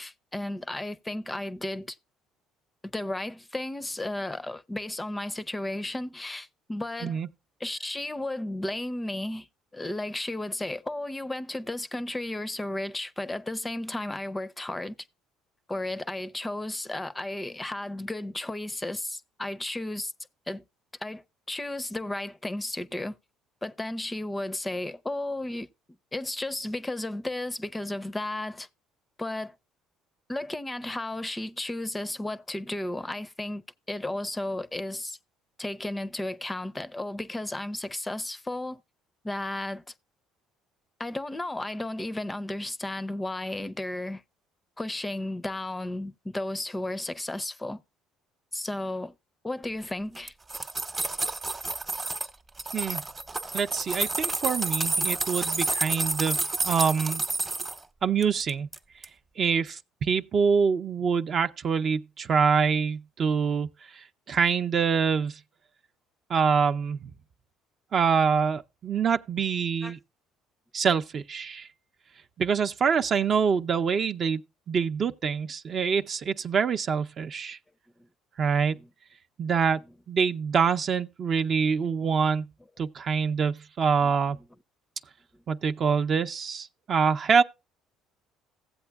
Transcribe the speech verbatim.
and I think I did the right things uh, based on my situation. But Mhm. she would blame me. Like she would say, "Oh, you went to this country, you're so rich." But at the same time, I worked hard for it. I chose. Uh, I had good choices. I choose. Uh, I choose the right things to do. But then she would say, "Oh, you, it's just because of this, because of that." But looking at how she chooses what to do, I think it also is taken into account that, oh, because I'm successful, that I don't know. I don't even understand why they're pushing down those who are successful. So, what do you think? Hmm. Let's see. I think for me, it would be kind of um amusing if people would actually try to kind of um uh not be selfish, because as far as I know, the way they they do things, eh, it's it's very selfish, right? That they doesn't really want to kind of uh what they call this, uh help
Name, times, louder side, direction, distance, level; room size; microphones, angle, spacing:
voice 1, 0.0-2.0 2.8-7.2 7.6-9.5 9.7-15.0 15.7-20.1 20.5-20.6 21.0-23.2 23.6-25.7 26.1-28.7 29.2-29.6 30.3-33.6 33.9-35.2 35.6-38.8 39.2-39.8 41.0-44.2 44.8-47.8 48.5-49.1 49.4-50.3 69.8-69.9 78.8-78.9, left 1 dB, 15° left, 0.5 m, -33 dB
sound 1, 50.2-52.3 52.6-57.8 58.2-58.8 59.0-59.1, right 3 dB, 25° right, 0.8 m, -30 dB
voice 2, 53.5-56.4 56.6-57.2 58.0-58.7 59.4-65.4 66.3-67.1 67.9-70.0 70.7-71.7 72.4-74.4 74.7-77.6 78.4-78.8 79.4-79.8 80.1-82.4 82.8-84.4 85.5-87.4, right 6 dB, 50° right, 0.5 m, -25 dB
15.5 x 7.9 x 2.3 m
supercardioid pair, 75°, 0 cm